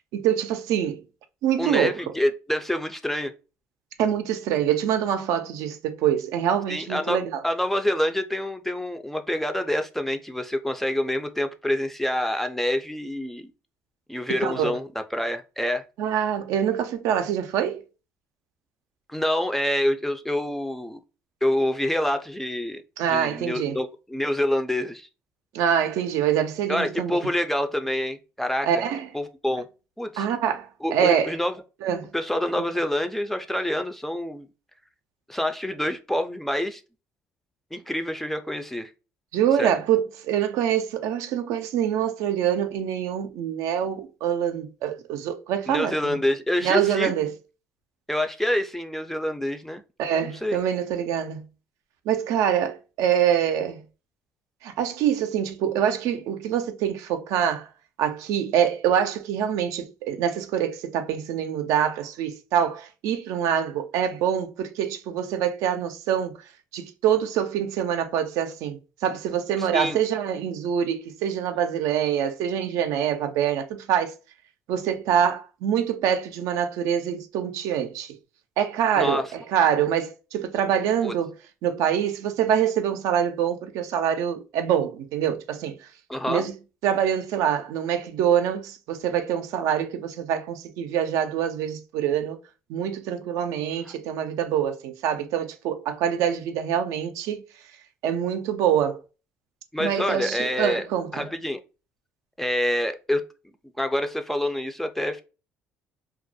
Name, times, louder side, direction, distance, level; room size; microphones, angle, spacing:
voice 1, 0.1-1.0 1.4-2.1 4.0-7.4 14.3-14.8 16.0-17.8 23.0-23.8 25.5-27.2 28.6-29.1 30.2-31.4 31.8-32.1 32.5-32.6 39.3-46.2 46.6-47.3 50.0-51.5 52.1-53.8 54.6-57.7 58.0-66.4 66.7-74.1 74.7-78.2 78.6-81.3 81.6-85.8 86.3-86.5 86.8-92.4 92.7-97.4 98.0-99.0 99.8-101.3, right 9 dB, 75° right, 0.4 m, -25 dB
voice 2, 1.6-3.3 6.7-13.5 14.1-15.8 19.1-21.0 21.4-22.8 23.1-25.1 26.7-28.8 29.1-29.7 30.0-30.2 30.8-31.5 32.1-34.5 35.3-36.8 37.7-38.9 39.6-39.7 45.7-47.1 48.1-49.8 50.2-50.6 69.7-70.0 79.0-79.2 81.0-81.1 86.1-86.4 93.9-94.0 99.7-100.8 101.1-101.6 102.4-103.3 103.8-105.2, left 1 dB, 5° left, 0.3 m, -27 dB
2.3 x 2.0 x 2.6 m
supercardioid pair, 80°, 6 cm